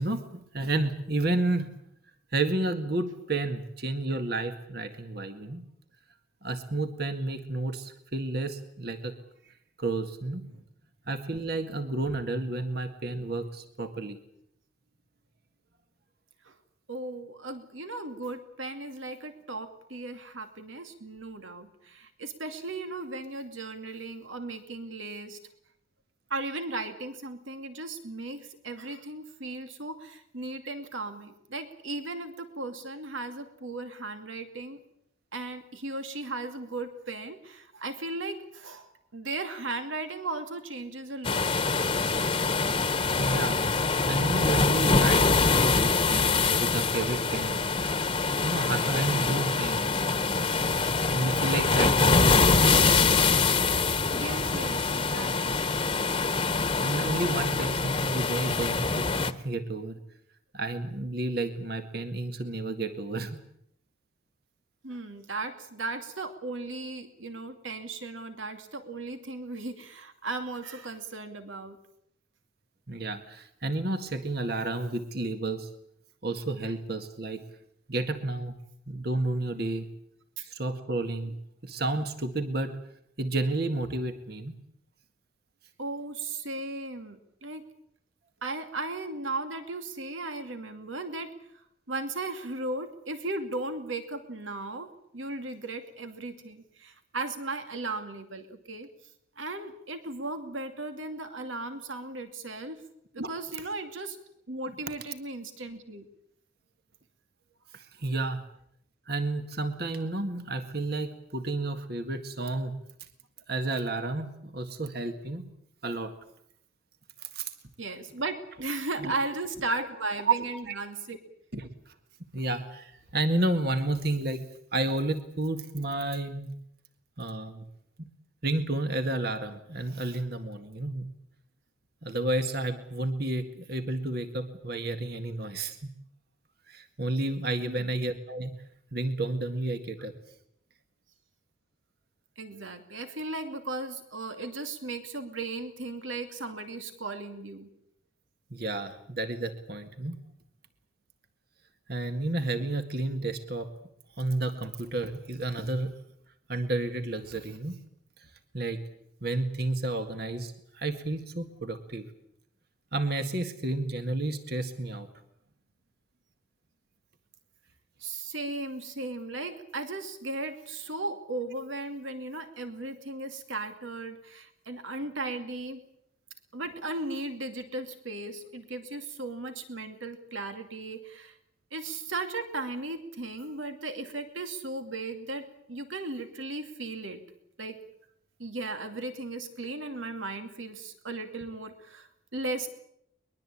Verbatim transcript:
you know and even having a good pen change your life writing vibe, you know a smooth pen make notes feel less like a cross, you know? I feel like a grown adult when my pen works properly. Oh, a, you know, a good pen is like a top tier happiness, no doubt. Especially, you know, when you're journaling or making list or even writing something, it just makes everything feel so neat and calming. Like even if the person has a poor handwriting and he or she has a good pen, I feel like their handwriting also changes a lot. Yeah, and you know when you write slowly with a favorite pen, you know half an mood change and you feel like writing again. Yes, yes, exactly. And only one tension you don't going to get over. I believe like my pen ink should never get over. Hmm, that's that's the only, you know, tension, or that's the only thing we I'm also concerned about. Yeah, and you know, setting alarm with labels also help us. Like, get up now, don't ruin your day, stop scrolling. It sounds stupid, but it generally motivates me. Oh, same. Like I I now that you say, I remember that once I wrote, if you don't wake up now, you'll regret everything, as my alarm label, okay? And it worked better than the alarm sound itself, because you know it just motivated me instantly. Yeah, and sometimes you know, I feel like putting your favorite song as an alarm also helping a lot. Yes, but I'll just start vibing and dancing. Yeah, and you know one more thing, like I always put my uh, ringtone as an alarm and early in the morning. You know, otherwise I won't be a- able to wake up by hearing any noise. Only I when I hear my ringtone, then only I get up. Exactly. I feel like because uh, it just makes your brain think like somebody is calling you. Yeah, that is that point. You know? And you know, having a clean desktop on the computer is another underrated luxury. You know? Like when things are organized, I feel so productive. A messy screen generally stress me out. Same, same. Like I just get so overwhelmed when you know everything is scattered and untidy. But a neat digital space, it gives you so much mental clarity. It's such a tiny thing, but the effect is so big that you can literally feel it. Like, yeah, everything is clean and my mind feels a little more less.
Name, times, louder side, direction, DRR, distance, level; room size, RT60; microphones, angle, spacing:
voice 1, 0.0-1.7 2.3-5.7 6.4-9.1 9.4-10.5 11.1-14.2 43.0-43.6 44.1-47.6 48.4-49.9 50.4-50.5 51.1-52.8 56.8-60.0 60.5-63.4 72.9-75.7 76.2-77.4 77.9-78.6 78.9-79.9 80.5-81.3 81.6-82.8 83.2-84.5 103.2-103.3 107.7-108.4 109.1-112.8 113.5-115.5 115.8-116.2 117.2-117.5 119.0-119.1 120.2-120.3 120.7-120.8 121.5-121.9 122.3-124.4 124.7-126.5 127.2-127.6 128.0-128.1 128.4-131.1 132.0-135.9 136.7-138.5 138.9-140.1 148.5-150.2 151.9-153.7 154.2-155.9 156.5-157.8 158.2-158.3 158.5-158.8 159.2-162.1 162.9-165.1, right 2 dB, 55° right, 8 dB, 1.9 m, -31 dB
voice 2, 16.9-25.4 26.3-34.8 35.3-41.6 42.1-42.3 54.1-55.7 64.8-71.8 80.4-80.5 85.8-87.6 88.4-91.3 91.9-94.9 95.1-98.9 99.4-102.8 103.1-104.2 104.5-106.1 117.8-121.2 137.6-137.9 142.4-147.7 168.0-175.8 176.5-181.4 181.7-187.2 187.6-187.8 188.4-192.7, right 2 dB, 90° right, 7 dB, 2.6 m, -36 dB
sound 1, 41.2-59.3, left 4 dB, 25° left, 1.3 m, -24 dB
22.5 x 22.0 x 8.7 m, 0.72 s
head